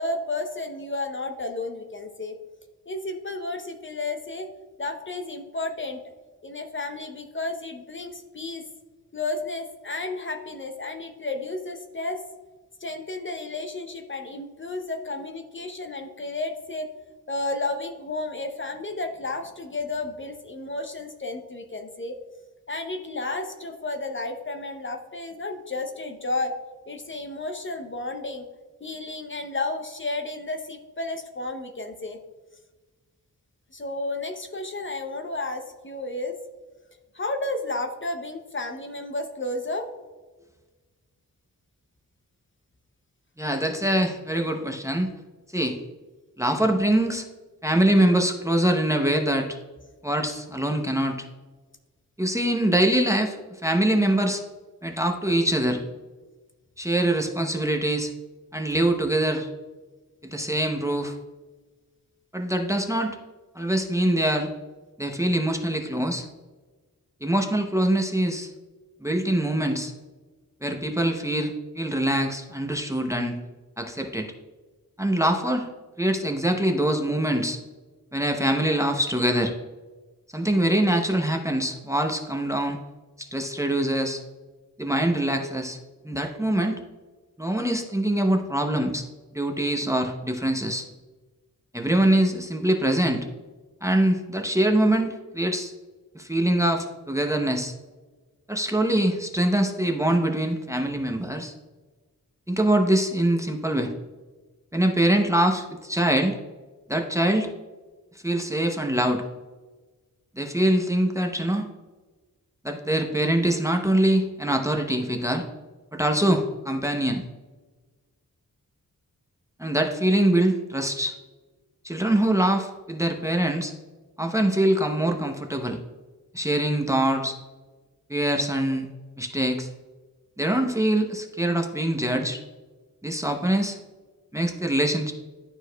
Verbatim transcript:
a person, you are not alone, we can say. In simple words, if we say, laughter is important in a family because it brings peace, closeness, and happiness, and it reduces stress, strengthens the relationship, and improves the communication and creates a uh, loving home. A family that laughs together builds emotion strength, we can say, and it lasts for the lifetime. And laughter is not just a joy, it's a emotional bonding, healing, and love shared in the simplest form, we can say. So, next question I want to ask you is, how does laughter bring family members closer? Yeah, that's a very good question. See, laughter brings family members closer in a way that words alone cannot. You see, in daily life, family members may talk to each other, share responsibilities, and live together with the same roof, but that does not always mean they are they feel emotionally close. Emotional closeness is built in moments where people feel feel relaxed, understood, and accepted. And laughter creates exactly those moments. When a family laughs together, something very natural happens. Walls come down, stress reduces, the mind relaxes. In that moment, no one is thinking about problems, duties, or differences. Everyone is simply present, and that shared moment creates a feeling of togetherness that slowly strengthens the bond between family members. Think about this in simple way. When a parent laughs with child, that child feels safe and loved. They feel think that you know that their parent is not only an authority figure but also companion, and that feeling builds trust. Children who laugh with their parents often feel com- more comfortable sharing thoughts, fears, and mistakes. They don't feel scared of being judged. This openness makes the relationship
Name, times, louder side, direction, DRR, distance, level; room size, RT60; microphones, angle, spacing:
voice 1, 0.0-2.4 2.9-4.5 4.8-6.0 6.4-8.6 9.1-12.2 12.8-16.9 17.3-22.2 22.7-26.6 26.9-28.5 28.8-32.2 33.7-36.4 37.1-39.9 50.5-50.6, left 2 dB, 35° left, 5 dB, 0.6 m, -32 dB
voice 2, 43.4-45.1 45.5-45.8 46.4-47.3 47.6-49.5 50.0-51.3 52.2-53.4 53.6-54.4 54.8-55.8 56.8-58.1 58.5-59.5 60.2-61.2 62.3-63.2 63.6-64.5 65.0-66.2 67.2-68.5 69.0-69.9 70.6-73.3 73.8-74.3 75.0-75.7 76.0-77.6 78.1-79.5 80.3-82.8 83.2-84.2 84.8-85.8 86.0-86.8 87.4-89.0 89.3-90.8 91.7-93.3 93.8-95.7 96.1-97.7 98.5-101.5 102.5-103.9 104.7-106.4 106.9-107.5 108.2-109.2 110.4-111.7 112.6-115.4 115.9-117.2 119.6-121.1 121.8-123.7 124.2-125.8 126.3-127.4 128.1-128.9 129.2-129.7 130.4-132.4 133.0-133.8 134.3-135.1, right 1 dB, 10° right, 4 dB, 0.6 m, -24 dB
11.5 x 4.7 x 2.2 m, 1.3 s
wide cardioid pair, 120°, 35 cm